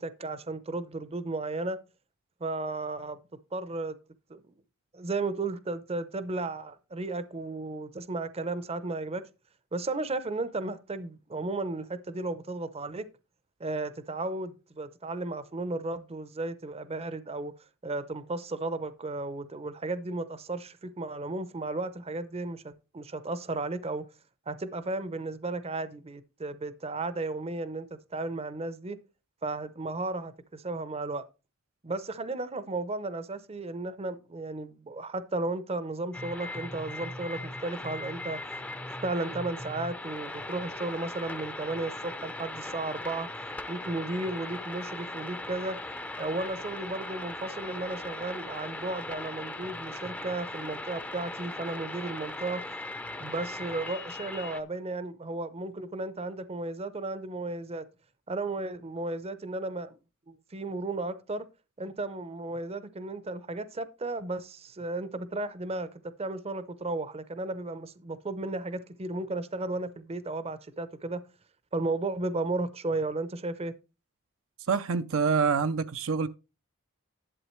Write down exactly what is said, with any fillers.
تك عشان ترد ردود معينة، فبتضطر تت... زي ما تقول ت- ت- تبلع ريقك وتسمع كلام ساعات ما يعجبكش. بس انا شايف ان انت محتاج عموما الحتة دي لو بتضغط عليك آه، تتعود تتعلم على فنون الرد، وازاي تبقى بارد او آه، تمتص غضبك، آه، وت- والحاجات دي ما تأثرش فيك مع العموم. فمع الوقت الحاجات دي مش هت... مش هتأثر عليك، او هتبقى فاهم بالنسبة لك عادي، بقت بقت عادة يومية ان انت تتعامل مع الناس دي، فمهارة هتكتسبها مع الوقت. بس خلينا احنا في موضوعنا الأساسي، إن احنا يعني حتى لو انت نظام شغلك انت نظام شغلك مختلف، هل انت فعلا ثماني ساعات وبتروح الشغل مثلا من ثمانية الصبح لحد الساعة أربعة، ليك مدير وليك مشرف وليك كذا، وانا شغلي برضو منفصل، ان انا شغال عن بعد، انا مندوب لشركة في المنطقة بتاعتي، فانا مدير المنطقة. بس رأ- شئنا وأبينا يعني، هو ممكن يكون أنت عندك مميزات وأنا عندي مميزات. أنا ممي- مميزاتي إن أنا ما في مرونة أكتر، أنت م- مميزاتك إن أنت الحاجات ثابتة، بس أنت بتريح دماغك، أنت بتعمل شغلك وتروح. لكن أنا بيبقى مس- مطلوب مني حاجات كتير، ممكن أشتغل وأنا في البيت أو أبعت شتات وكده، فالموضوع بيبقى مرهق شوية. ولا أنت شايف إيه؟ صح، انت عندك الشغل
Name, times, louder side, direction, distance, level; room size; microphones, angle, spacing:
voice 1, 0.0-1.8 2.4-3.2 3.5-4.0 4.3-4.4 4.9-9.2 9.7-13.0 13.6-17.5 17.8-24.1 24.5-29.0 29.4-31.2 31.8-38.4 39.0-43.3 43.7-45.8 46.2-52.6 53.2-57.8 58.3-60.0 60.3-61.5 61.8-65.9 66.2-71.2 71.7-73.7, right 2 dB, 30° right, 0.7 m, -34 dB
sound 1, 36.1-54.6, left 2 dB, 5° left, 0.6 m, -39 dB
voice 2, 74.7-76.3, right 5 dB, 65° right, 0.6 m, -26 dB
11.0 x 8.1 x 3.1 m
head